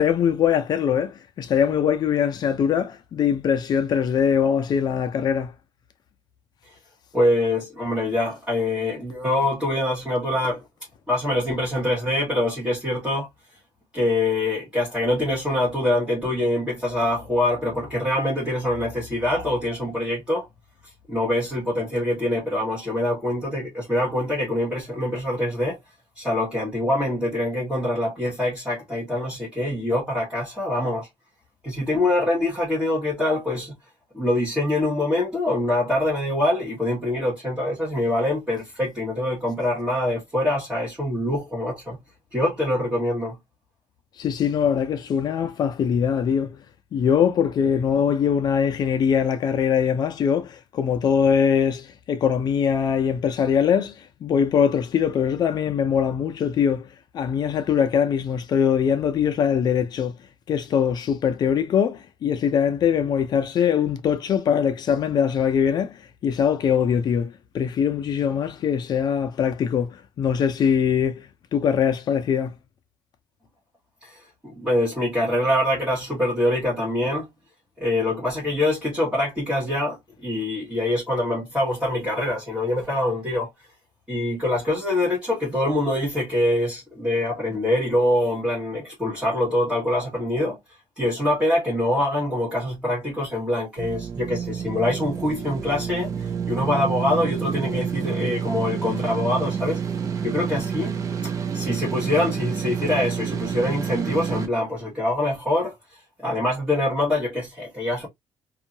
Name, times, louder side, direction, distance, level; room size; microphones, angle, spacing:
voice 1, 0.0-5.5 44.2-46.6 46.9-56.9 57.1-60.1 60.5-71.3 71.5-72.5, left 7 dB, 50° left, 0.5 m, -22 dB
voice 2, 7.1-10.6 11.1-13.3 13.9-20.5 21.1-25.8 26.2-31.1 31.6-33.7 34.1-42.0 42.3-43.4 74.0-77.3 77.8-83.5 84.1-90.6 91.0-99.8 100.2-100.9 101.2-105.7 106.2-108.1, left 1 dB, 10° right, 1.2 m, -24 dB
sound 1, 93.8-104.5, right 7 dB, 35° right, 0.5 m, -29 dB
2.6 x 2.4 x 2.7 m
cardioid pair, 155°, 9 cm